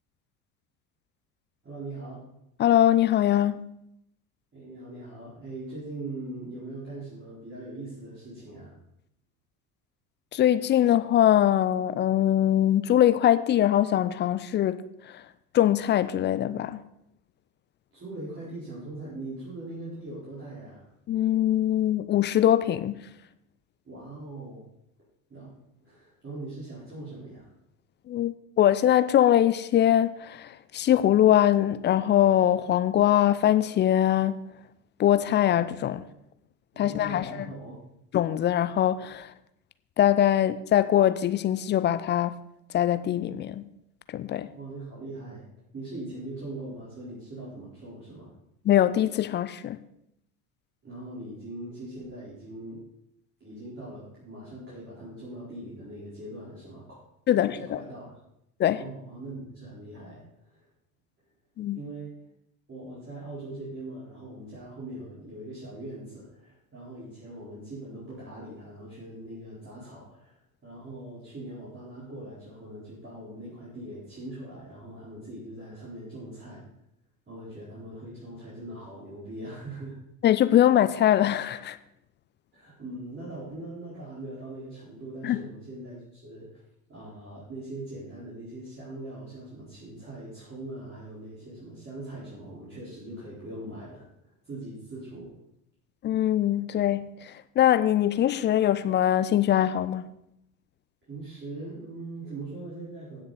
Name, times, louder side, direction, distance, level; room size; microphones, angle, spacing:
voice 1, 1.6-2.3 4.5-8.7 17.9-20.9 23.8-24.7 25.3-25.5 25.8-27.5 36.7-37.8 44.5-45.5 45.7-48.3 50.8-52.8 53.4-57.0 57.3-58.2 58.7-60.7 61.7-62.1 62.7-76.6 77.3-80.0 82.5-86.5 86.9-95.4 101.1-103.2, right 2 dB, 25° right, 4.5 m, -41 dB
voice 2, 2.6-3.6 10.3-15.2 15.5-16.8 21.1-23.1 28.1-34.4 35.0-36.0 36.8-37.5 38.1-39.3 40.0-42.4 42.7-43.7 44.1-44.5 48.7-49.8 57.3-57.8 58.6-58.8 61.6-61.8 80.2-81.8 85.2-85.4 96.0-100.1, left 11 dB, 25° left, 0.5 m, -22 dB
15.5 x 6.9 x 4.1 m
figure-of-eight pair, 70°, 45 cm